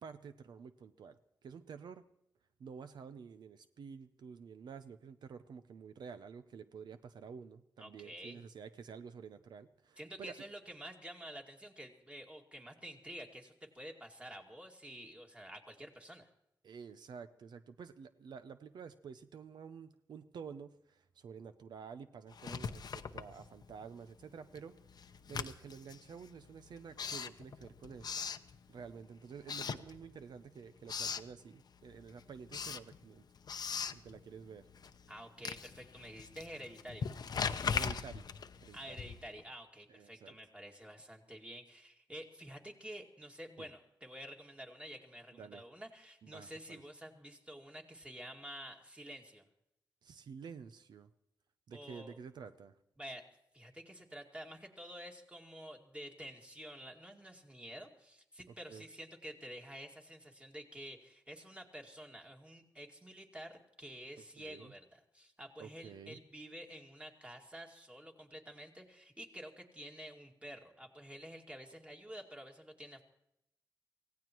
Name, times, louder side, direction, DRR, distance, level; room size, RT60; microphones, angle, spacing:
voice 1, 0.0-2.0 2.6-10.4 16.6-24.7 25.3-28.2 28.7-33.3 33.6-34.7 37.7-38.3 38.6-39.0 39.9-40.3 43.6-43.7 45.3-45.6 46.2-46.8 50.0-51.1 51.7-52.8 58.7-58.8 64.4-64.7 65.6-66.2, right 6 dB, 85° right, 10 dB, 0.6 m, -50 dB
voice 2, 7.8-8.4 10.0-16.3 35.1-37.1 38.7-49.5 51.7-52.2 53.0-53.3 53.5-73.0, equal, 15° right, 2 dB, 2.2 m, -50 dB
Writing, 22.3-23.9 24.2-29.0 29.4-30.4 30.7-31.3 31.8-39.4, left 6 dB, 70° left, 0.7 m, -41 dB
24.5 x 17.0 x 3.0 m, 0.83 s
cardioid pair, 70°, 7 cm